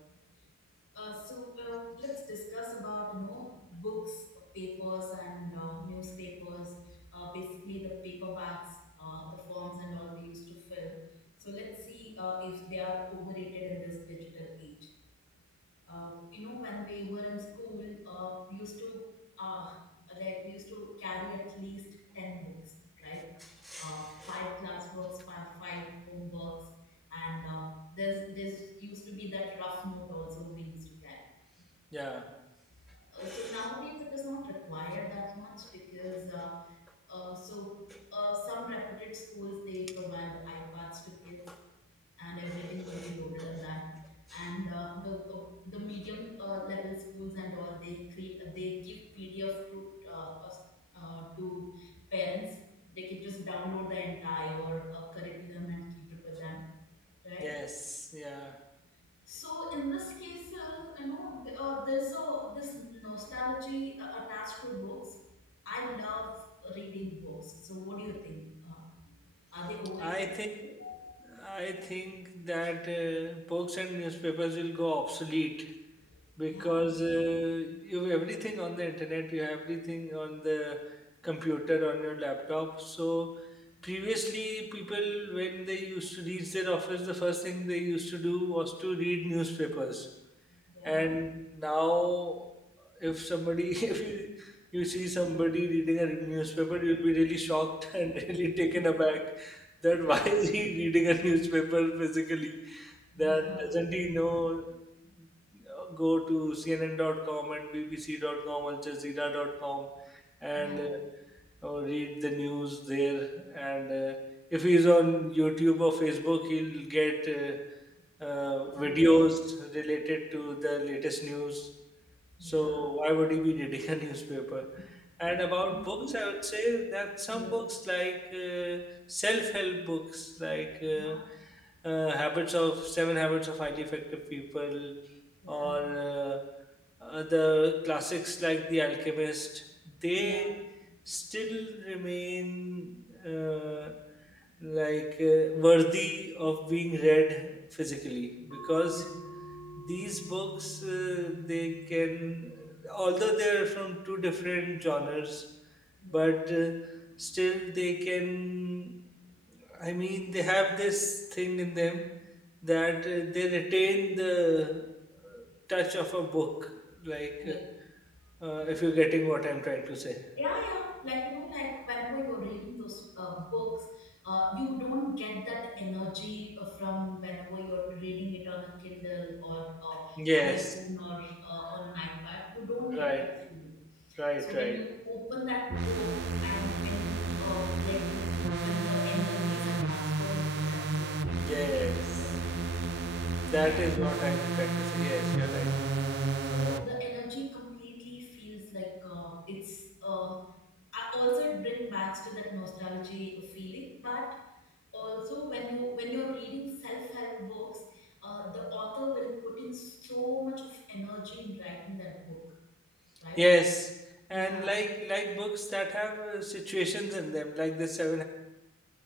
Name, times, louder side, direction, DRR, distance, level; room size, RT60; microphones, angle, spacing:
voice 1, 0.9-4.2 4.5-6.8 7.1-8.7 9.0-11.0 11.4-14.7 15.9-19.1 19.4-19.8 20.1-21.8 22.1-22.5 23.0-23.3 23.8-26.6 27.1-31.2 33.1-36.6 37.1-37.8 38.1-41.5 42.2-43.9 44.3-50.6 50.9-52.5 52.9-56.6 57.2-57.6 59.3-65.1 65.7-68.8 69.5-71.1 76.5-76.8 90.7-91.1 98.7-98.8 100.1-100.2 103.1-103.6 110.5-110.8 118.7-119.2 122.4-122.8 125.7-126.2 127.3-127.5 130.8-131.2 135.4-135.8 140.2-140.5 148.8-149.0 156.0-156.3 157.3-157.4 165.3-165.4 167.4-167.6 168.5-168.8 170.4-183.7 184.1-188.3 188.6-191.4 191.7-191.9 192.2-192.6 193.5-193.9 195.6-195.9 196.4-200.4 200.9-204.4 204.9-212.5 213.2-213.4 214.3-214.7, left 2 dB, 80° left, -1 dB, 5.8 m, -38 dB
voice 2, 31.9-32.3 33.2-33.6 41.5-41.6 42.5-43.1 44.3-44.4 57.4-58.6 70.0-70.5 71.3-75.7 76.4-80.8 81.2-83.3 83.8-90.1 90.8-92.5 93.0-104.8 105.2-105.3 105.7-109.9 110.4-111.0 111.6-114.2 114.5-117.6 118.2-121.7 122.4-124.8 125.2-131.2 131.8-134.9 135.5-136.5 137.0-139.6 140.0-140.6 141.1-143.9 144.6-149.0 149.8-155.5 156.1-158.9 159.7-162.1 162.6-164.9 165.2-166.7 167.0-167.6 168.4-170.3 180.2-180.7 182.9-183.3 184.2-184.8 191.4-192.1 193.4-195.7 213.4-213.9 214.3-218.2, equal, ahead, 0 dB, 1.5 m, -31 dB
sound 1, 148.5-153.6, right 1 dB, 60° left, 3.8 m, -47 dB
sound 2, 185.7-196.8, right 3 dB, 50° right, 0.7 m, -32 dB
25.0 x 16.0 x 2.8 m, 0.88 s
head